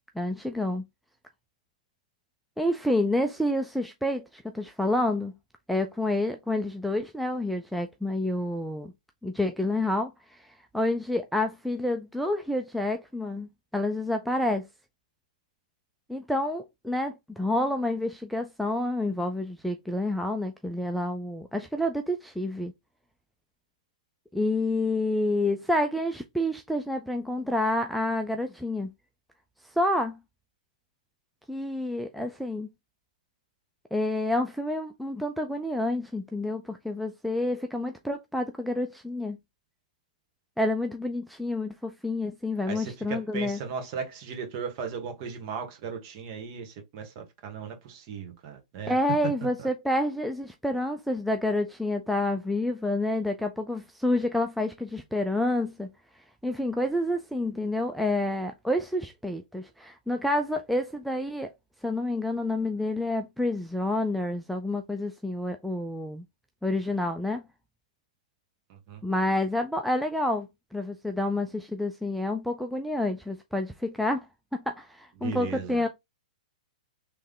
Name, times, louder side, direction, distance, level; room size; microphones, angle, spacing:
voice 1, 0.2-0.8 2.6-5.3 5.7-8.9 9.2-10.5 10.7-14.6 16.1-22.7 24.3-28.9 29.8-30.2 31.5-32.7 33.9-39.4 40.6-43.6 48.9-55.9 56.4-61.5 61.8-66.2 66.6-67.4 69.0-74.3 74.5-75.9, left 1 dB, ahead, 0.4 m, -28 dB
voice 2, 42.7-49.0 49.6-49.7 68.7-69.0 75.2-75.8, right 6 dB, 40° right, 1.5 m, -37 dB
3.4 x 3.2 x 3.7 m
hypercardioid pair, 135°, 4 cm